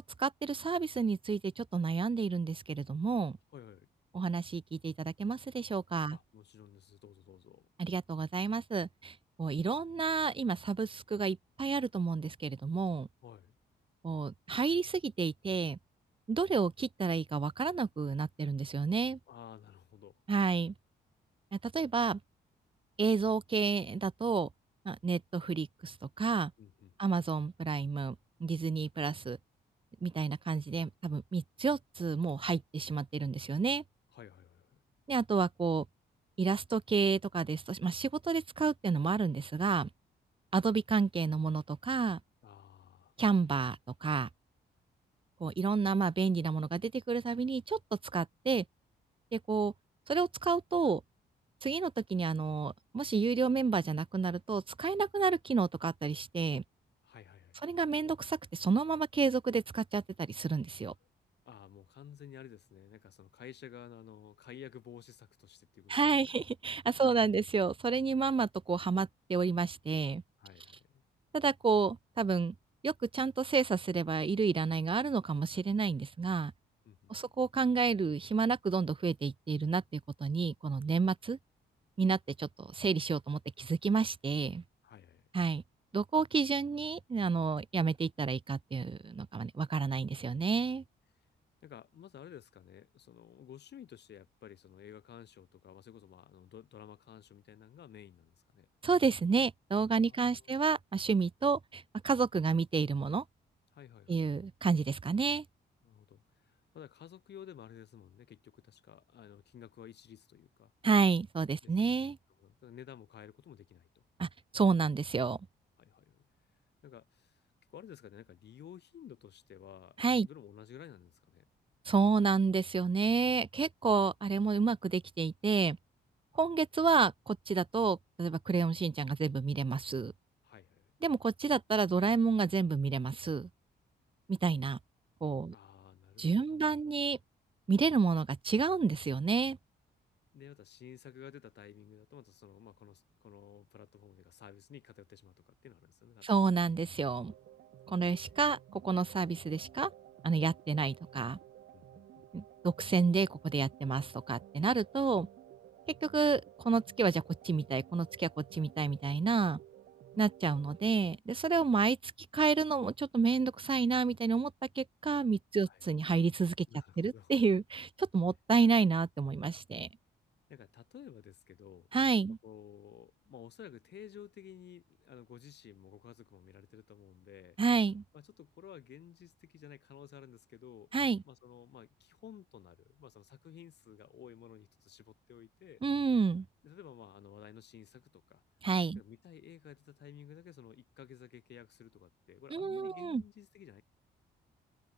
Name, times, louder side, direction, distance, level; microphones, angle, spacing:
voice 1, 0.0-3.4 4.1-6.2 7.8-13.1 14.0-15.8 16.3-19.2 20.3-20.7 21.5-22.2 23.0-24.5 24.8-26.5 27.0-28.1 28.4-29.4 30.0-33.8 35.1-35.8 36.4-39.9 40.5-42.2 43.2-44.3 45.4-47.8 48.1-48.6 49.3-49.7 50.1-51.0 51.6-56.6 57.6-60.9 65.9-70.2 71.3-72.5 72.8-76.5 77.1-81.4 82.0-84.6 85.3-85.6 85.9-90.8 98.8-103.2 104.1-105.4 110.8-112.2 114.2-114.3 114.5-115.4 120.0-120.3 121.9-125.8 126.3-130.1 131.0-133.5 134.3-134.8 135.2-135.5 136.2-137.2 137.7-139.6 146.2-147.3 147.9-149.9 150.2-151.4 152.3-155.3 156.0-159.6 160.2-164.5 164.8-166.7 167.0-169.9 171.9-172.4 177.6-178.0 180.9-181.2 185.8-186.4 188.6-189.0 192.5-193.2, right 5 dB, 30° right, 0.9 m, -30 dB
voice 2, 3.5-3.9 6.1-7.7 13.2-13.6 19.3-20.2 26.6-27.2 34.1-34.8 42.4-43.1 57.0-57.7 61.5-66.3 67.0-67.5 70.4-71.0 76.8-77.3 84.8-85.3 91.6-98.7 100.0-100.8 103.7-104.2 105.8-110.7 111.6-112.0 112.4-114.0 115.8-116.3 116.8-117.4 117.7-121.5 130.4-130.9 135.5-137.1 140.3-146.4 151.7-152.3 165.6-165.8 166.7-167.3 170.5-171.9 172.3-177.6 178.1-181.0 181.2-185.8 186.6-188.4 189.0-193.8, left 9 dB, 65° left, 7.1 m, -53 dB
sound 1, 147.2-161.2, right 13 dB, 85° right, 6.2 m, -55 dB
cardioid pair, 100°, 18 cm